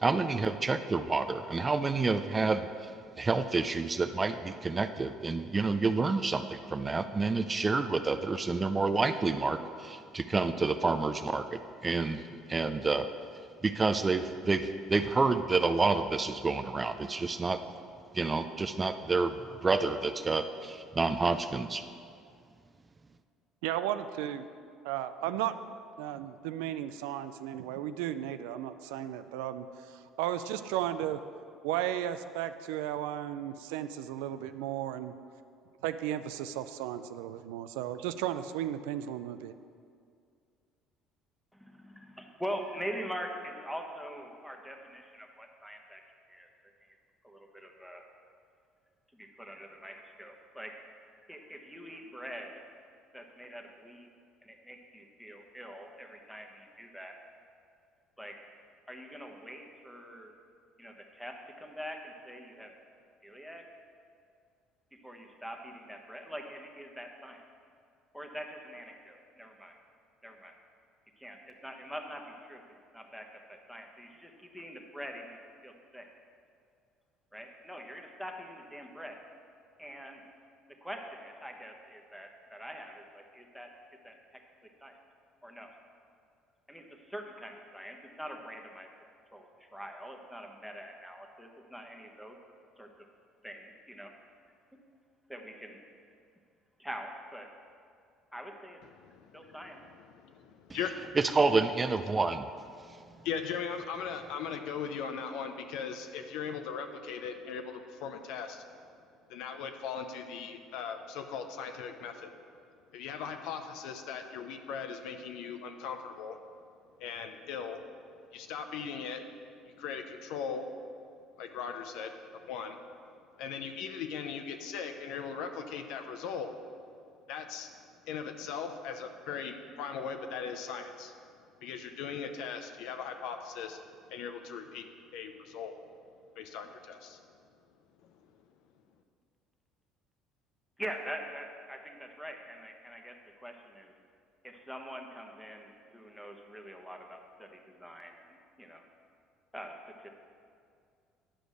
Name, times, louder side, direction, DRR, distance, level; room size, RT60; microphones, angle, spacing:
voice 1, 0.0-2.7 3.2-12.2 12.5-13.1 13.6-17.6 18.1-21.8 101.2-102.4, right 3 dB, 25° right, 9 dB, 0.4 m, -29 dB
voice 2, 23.6-24.5 24.8-31.2 31.6-35.1 35.8-39.5, right 11 dB, 85° right, 11 dB, 0.3 m, -35 dB
voice 3, 41.5-46.0 46.3-46.5 47.2-48.0 49.1-50.7 51.3-52.6 53.1-54.1 54.4-57.2 58.2-58.3 58.9-60.3 60.8-62.7 63.2-63.6 65.0-67.4 68.1-69.8 70.2-70.5 71.2-75.4 75.6-76.1 77.3-79.1 79.8-80.2 80.8-83.7 84.0-84.1 84.8-85.0 85.4-85.7 86.7-88.9 89.3-92.4 92.8-92.9 93.4-94.1 95.3-95.8 96.8-97.5 98.3-98.8 99.3-99.8 140.8-143.9 144.4-148.8 149.5-150.1, equal, ahead, 2 dB, 1.2 m, -44 dB
voice 4, 98.9-99.6 100.1-101.2 102.8-108.6 109.3-112.3 112.9-116.4 117.0-117.8 118.3-119.2 119.6-120.7 121.4-122.8 123.4-126.5 127.3-127.7 128.0-131.1 131.6-133.8 134.1-135.7 136.4-137.2 138.0-138.1, left 6 dB, 75° left, 7 dB, 0.7 m, -39 dB
10.0 x 5.2 x 6.3 m, 2.3 s
supercardioid pair, 90°, 0 cm